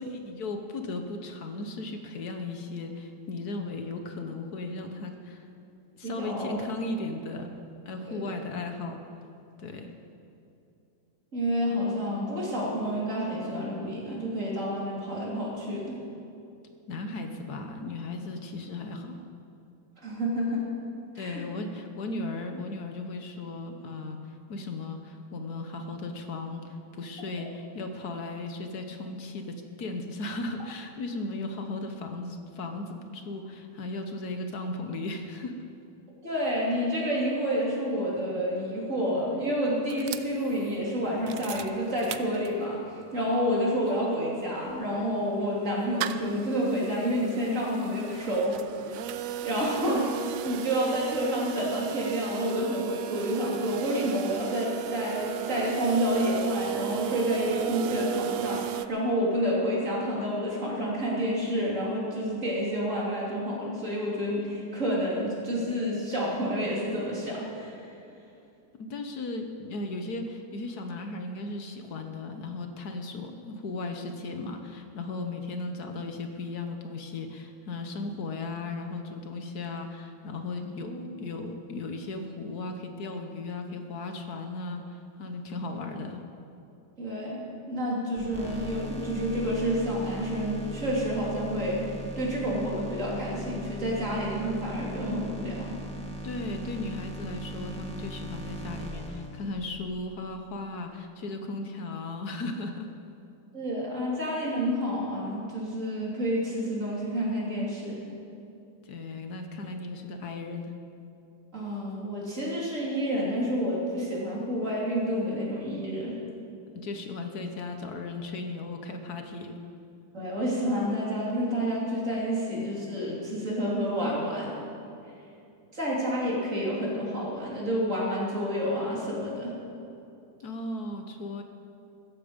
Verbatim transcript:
你又不得不尝试去培养一些你认为有可能会让他稍微健康一点的呃户外的爱好。对，因为好像不过小朋友应该很喜欢露营啊，就可以到外面跑来跑去的。男孩子吧，女孩子其实还好。对，我我女儿，我女儿就会说，呃，为什么我们好好的床不睡，要跑来睡在充气的垫子上？为什么有好好的房子房子不住啊，要住在一个帐篷里？对你这个疑惑也是我的疑惑，因为我第一次去露营也是晚上下雨，就在车里嘛，然后我就说我要回家，然后我男朋友就说你不能回家，因为你现在帐篷没有收，然后你就要在车上等到天亮，然后我就很回去，我就想说为什么我要在在在荒郊野外，然后睡在一个空气的床上，然后我不能回家躺在我的床上看电视，然后就是点一些外卖就好了，所以我觉得可能就是小朋友也是这么想。但是呃，有些有些小男孩应该是喜欢的，然后探索户外世界嘛，然后每天能找到一些不一样的东西，啊、呃，生火呀，然后煮东西啊，然后有有有一些湖啊，可以钓鱼啊，可以划船啊，啊，挺好玩的。对，那就是有，就是这个是小男生，确实好像会对这种活动比较感兴趣，在家里他们反而觉得很无聊。对，对女孩子来说，她们就喜欢在家里面看看书、画画画，吹着空调。是啊，家里很好啊，就是可以吃吃东西，看看电视。对，那看来你也是个 i 人。嗯，我其实是 E 人，但是我不喜欢户外运动的那种 E 人。就喜欢在家找人吹牛、开 party。对，我喜欢大家，就是大家聚在一起，就是吃吃喝喝玩玩。在家也可以有很多好玩的，就玩玩桌游啊什么的。哦，桌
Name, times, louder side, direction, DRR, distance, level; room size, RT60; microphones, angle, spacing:
voice 1, 0.0-5.5 5.9-7.5 7.8-9.0 9.6-9.9 16.9-19.2 21.1-35.5 68.8-86.2 96.2-102.9 108.8-110.7 116.7-119.6 130.4-131.4, left 2 dB, 70° left, 6 dB, 1.5 m, -36 dB
voice 2, 6.0-6.6 8.1-8.3 11.3-16.0 20.0-20.7 21.2-21.4 36.2-48.9 49.4-50.2 50.4-67.8 80.6-80.7 87.0-87.4 87.7-95.8 103.5-108.0 111.5-116.2 120.1-124.6 125.7-129.6, equal, 45° right, -5 dB, 3.8 m, -29 dB
sound 1, 39.9-42.9 43.3-43.4 43.5-58.9, right 11 dB, 70° right, 0.8 m, -35 dB
sound 2, 88.2-99.8, equal, 5° left, 1.6 m, -39 dB
16.0 x 14.0 x 5.2 m, 2.6 s
omnidirectional pair, 1.8 m